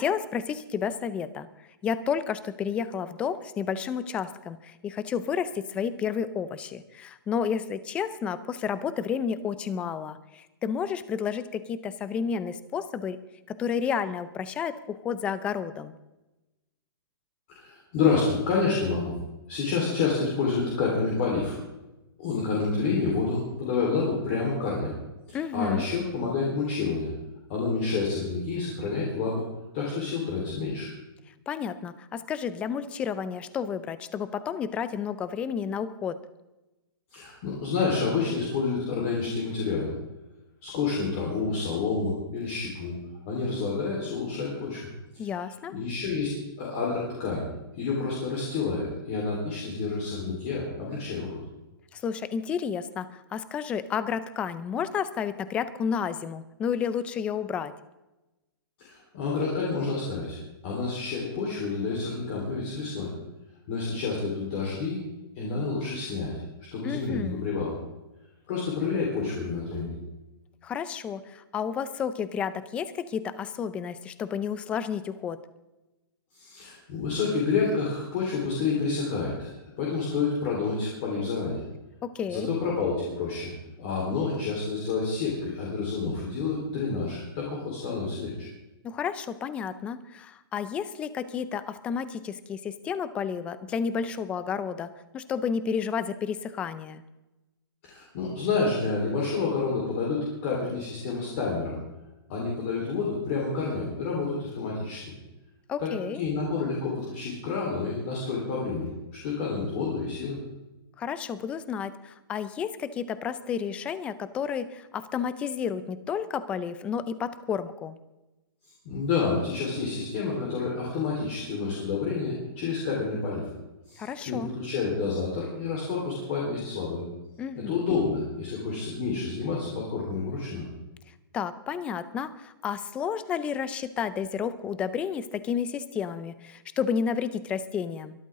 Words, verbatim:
Хотела спросить у тебя совета. Я только что переехала в дом с небольшим участком и хочу вырастить свои первые овощи. Но, если честно, после работы времени очень мало. Ты можешь предложить какие-то современные способы, которые реально упрощают уход за огородом? Здравствуй. Конечно, могу. Сейчас часто используют капельный полив. Он экономит время и воду, подавая влагу прямо к корням. А Угу. еще помогает мульчирование. Оно уменьшает сорняки и сохраняет влагу, так что сил тратится меньше. Понятно. А скажи, для мульчирования что выбрать, чтобы потом не тратить много времени на уход? Ну, знаешь, обычно используют органические материалы. Скошенную траву, солому или щепу. Они разлагаются и улучшают почву. Ясно. Еще есть а- агроткань. Ее просто расстилают, и она отлично сдерживает сорняки, облегчая уход. Слушай, интересно. А скажи, агроткань можно оставить на грядку на зиму? Ну или лучше ее убрать? А агроткань можно оставить. Она защищает почву и не дает сорнякам появиться весной. Но если часто идут дожди, иногда лучше снять, чтобы земля не Угу. выгревала. Просто проверяй почву время от времени. Хорошо. А у высоких грядок есть какие-то особенности, чтобы не усложнить уход? В высоких грядках почва быстрее пересыхает, поэтому стоит продумать полив заранее. Зато Окей. прополоть проще. А одно часто сделать сеткой от грызунов и делают дренаж. Так уход становится легче. Ну хорошо, понятно. А есть ли какие-то автоматические системы полива для небольшого огорода, ну чтобы не переживать за пересыхание? Ну, знаешь, для небольшого огорода подойдут капельные системы с таймером. Они подают воду прямо к корням и работают автоматически. Такие Окей. наборы легко подключить к крану и настроить по времени, что экономит воду и силы. Хорошо, буду знать. А есть какие-то простые решения, которые автоматизируют не только полив, но и подкормку? Да, сейчас есть системы, которые автоматически вносят удобрения через кабельный полив. К ним Хорошо. подключают дозатор, и раствор поступает вместе с водой. Это Мгм. удобно, если хочется меньше заниматься подкормками вручную. Так, понятно. А сложно ли рассчитать дозировку удобрений с такими системами, чтобы не навредить растениям?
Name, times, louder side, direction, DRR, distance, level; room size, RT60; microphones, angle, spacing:
voice 1, 0.0-1.5 1.8-13.2 13.5-15.9 25.3-25.9 31.5-36.2 45.2-45.7 51.9-57.7 66.8-67.4 70.6-75.4 82.0-82.5 88.8-97.0 105.7-106.2 111.0-118.0 124.0-124.5 127.4-127.8 131.3-138.1, left 7 dB, 10° left, 13 dB, 0.5 m, -31 dB
voice 2, 17.5-19.1 19.5-21.6 22.2-24.9 25.3-27.1 27.5-29.4 29.7-30.9 37.1-39.9 40.6-42.9 43.2-44.9 45.7-47.5 47.7-51.4 58.8-63.1 63.7-65.0 65.4-66.3 66.7-67.8 68.5-69.9 76.3-81.6 82.3-83.5 83.8-88.5 97.8-101.8 102.3-105.1 105.8-110.4 118.8-123.5 123.9-127.0 127.5-130.6, left 4 dB, 30° left, -4 dB, 4.0 m, -29 dB
23.0 x 13.0 x 3.7 m, 1.0 s
hypercardioid pair, 175°, 13 cm